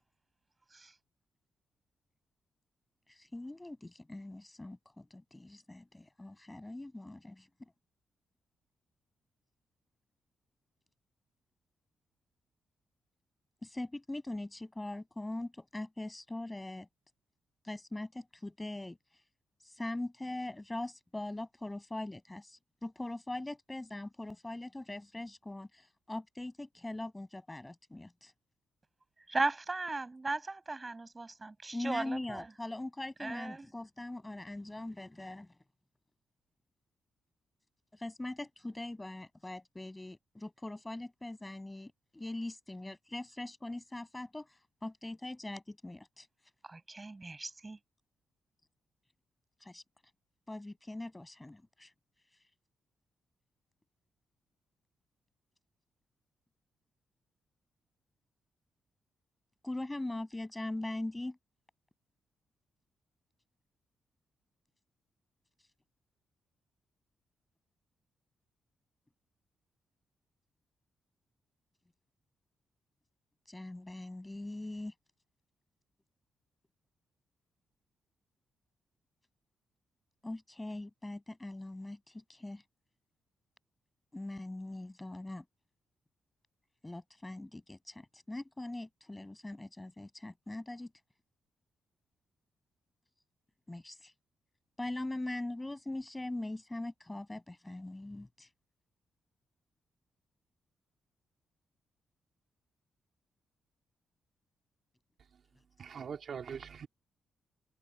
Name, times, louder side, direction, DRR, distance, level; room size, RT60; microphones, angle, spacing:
voice 1, 3.1-7.5 13.6-16.9 17.6-19.0 19.6-28.3 31.7-35.5 37.9-44.5 44.8-46.3 49.6-49.8 50.5-51.9 59.6-61.4 73.5-74.9 80.2-82.6 84.1-85.4 86.8-90.9 93.7-94.1 94.8-98.5, left 2 dB, 15° left, 6.9 m, -41 dB
voice 2, 29.3-32.5 33.2-33.6 46.6-47.8, right 3 dB, 25° right, 7.6 m, -37 dB
voice 3, 105.8-106.9, right 7 dB, 60° right, 3.2 m, -42 dB
open air
cardioid pair, 70°, 0 cm